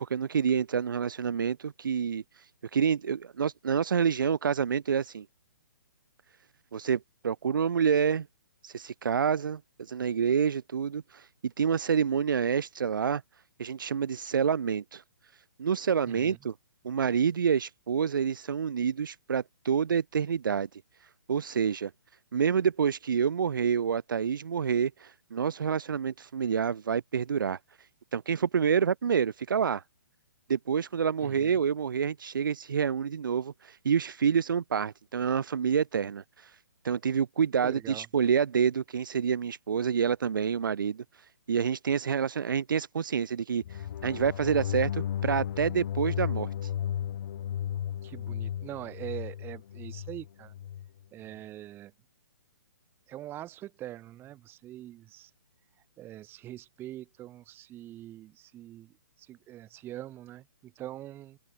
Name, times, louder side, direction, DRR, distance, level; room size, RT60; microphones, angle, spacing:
voice 1, 0.0-2.2 2.7-5.3 6.7-8.3 8.6-11.3 11.6-13.2 13.6-15.0 15.6-16.5 16.8-20.7 21.3-21.9 22.3-27.6 28.1-29.8 30.5-36.5 36.8-41.0 41.5-46.5, right 7 dB, 70° right, 0.8 m, -28 dB
voice 2, 16.1-16.4 31.2-31.5 37.6-38.1 48.0-50.5 51.1-51.9 53.1-55.3 56.0-58.9 59.2-61.4, right 14 dB, 20° right, 2.9 m, -43 dB
sound 1, 43.6-50.9, left 10 dB, 55° left, 4.0 m, -34 dB
open air
hypercardioid pair, 140°, 11 cm